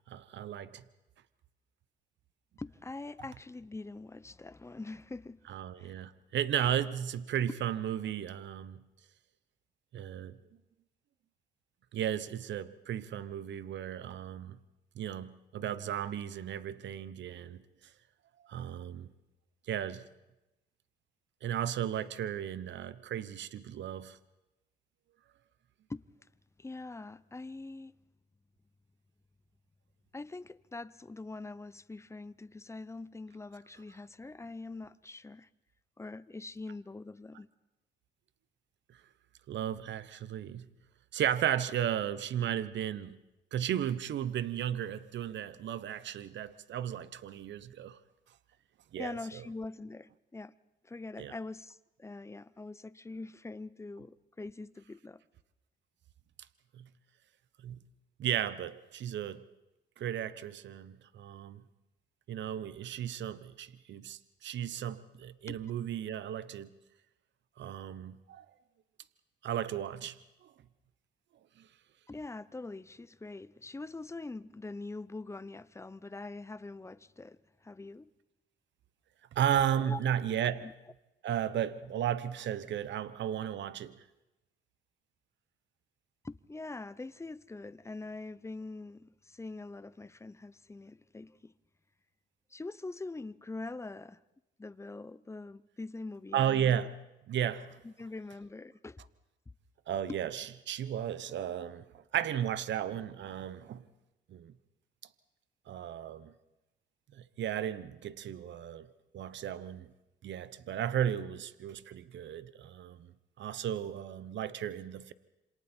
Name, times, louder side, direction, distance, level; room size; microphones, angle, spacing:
voice 1, 0.1-0.8 5.5-8.8 9.9-10.4 11.9-14.6 15.0-17.6 18.4-19.1 19.7-20.0 21.4-24.2 39.5-40.7 41.1-43.2 43.5-48.0 48.9-49.4 51.2-51.3 56.8-56.9 57.6-57.8 58.2-59.5 60.0-61.6 62.3-66.7 67.6-68.4 69.4-70.2 70.4-70.5 79.3-80.7 81.2-83.9 96.3-96.9 97.3-97.8 99.9-103.8 104.3-104.5 105.7-106.3 107.2-108.9 109.1-109.9 110.2-113.1 113.4-115.1, right 10 dB, 65° right, 1.0 m, -34 dB
voice 2, 2.6-5.4 5.8-6.0 25.9-26.0 26.6-27.9 30.1-35.5 36.0-37.5 49.0-50.5 50.8-55.2 65.5-65.6 72.1-78.1 79.8-80.1 80.5-80.7 86.2-91.5 92.5-94.2 94.6-96.9 97.8-99.0 100.1-100.2, left 3 dB, 15° left, 0.7 m, -43 dB
27.5 x 26.5 x 4.4 m
cardioid pair, 90°, 20 cm